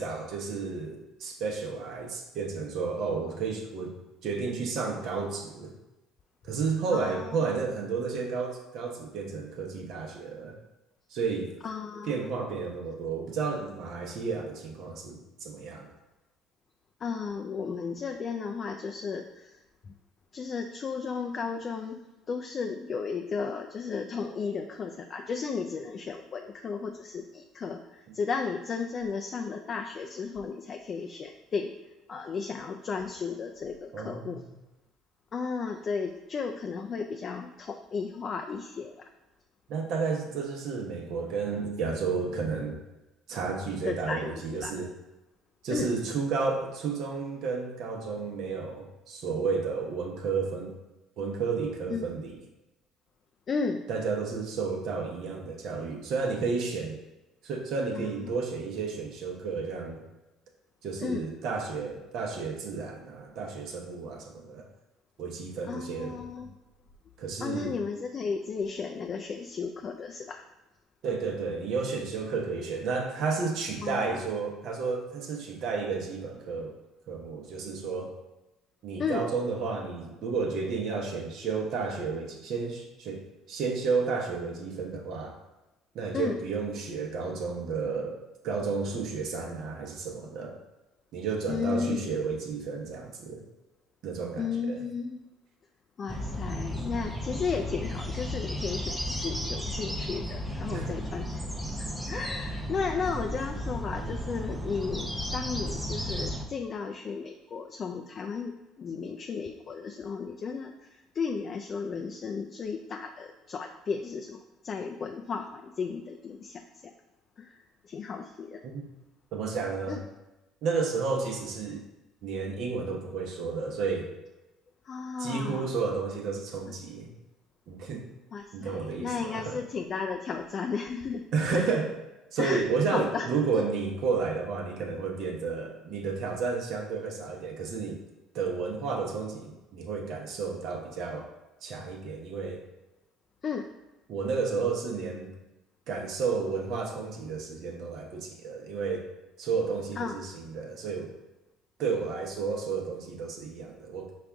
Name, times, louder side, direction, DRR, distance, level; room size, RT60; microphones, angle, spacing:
voice 1, 0.0-3.9 4.2-5.7 6.4-10.6 11.1-11.5 12.0-15.9 33.9-34.5 39.7-42.8 43.3-44.9 45.6-50.7 51.2-52.3 53.9-57.0 57.4-60.0 60.8-64.6 65.2-66.2 67.2-67.7 71.0-76.7 77.1-78.1 78.8-83.2 83.5-85.3 85.9-88.2 88.4-90.5 91.1-93.4 94.0-94.9 100.7-101.0 118.7-118.8 119.3-120.0 120.6-121.8 122.2-124.1 125.2-127.1 127.7-128.1 128.5-129.6 131.3-131.9 132.3-138.0 138.3-141.3 141.6-142.6 144.1-145.3 145.9-149.0 149.4-151.1 151.8-154.1, right 4 dB, 60° right, 2 dB, 0.8 m, -32 dB
voice 2, 6.9-7.4 11.6-12.3 17.0-19.5 19.8-19.9 20.3-31.7 32.1-34.4 35.3-39.0 43.8-44.9 45.7-45.9 51.9-52.1 53.5-53.9 57.9-58.3 61.0-61.3 65.7-66.5 67.4-70.4 73.8-74.2 79.0-79.3 86.1-86.4 91.5-92.2 94.4-95.2 96.0-101.4 101.8-116.9 117.4-118.6 119.9-120.0 124.9-125.7 128.3-131.8 132.4-133.3 133.5-133.7 143.4-143.7 150.0-150.2, left 5 dB, 45° left, 3 dB, 0.3 m, -34 dB
sound 1, 96.1-106.5, equal, ahead, 0.7 m, -34 dB
5.2 x 2.4 x 3.4 m, 1.0 s
hypercardioid pair, 65°, 0 cm